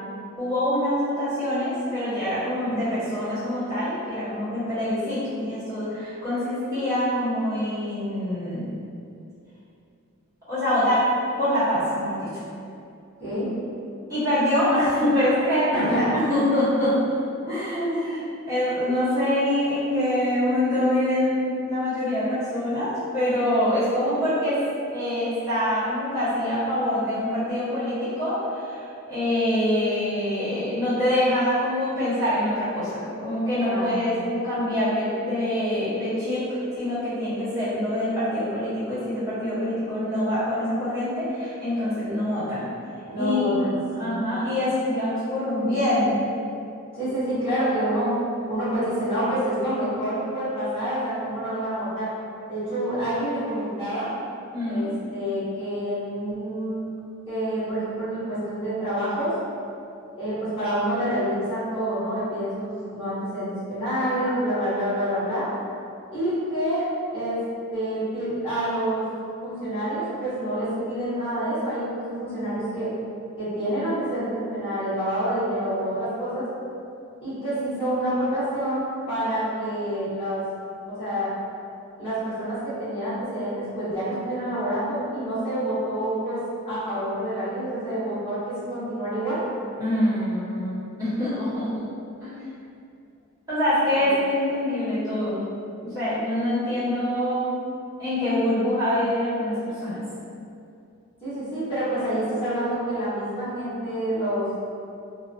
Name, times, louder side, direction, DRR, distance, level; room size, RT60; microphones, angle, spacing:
voice 1, 0.4-8.7 10.5-11.0 11.4-12.4 14.1-16.9 17.5-24.6 24.9-36.4 36.7-42.7 43.2-43.5 43.9-46.1 54.5-54.9 63.9-64.3 89.8-91.9 92.2-92.3 93.5-95.4 95.8-97.5 98.0-100.0, left 1 dB, 15° right, -15 dB, 1.3 m, -25 dB
voice 2, 15.7-16.1 33.6-34.2 43.1-43.7 44.0-44.1 46.9-48.1 48.5-52.1 52.5-54.1 54.6-56.9 57.3-59.3 60.2-65.5 66.1-66.9 67.1-67.4 67.7-69.0 69.4-72.9 73.4-76.4 77.2-80.4 80.8-81.3 82.0-89.4 101.2-104.6, right 1 dB, 25° left, -14 dB, 1.3 m, -27 dB
2.7 x 2.3 x 2.5 m, 2.5 s
head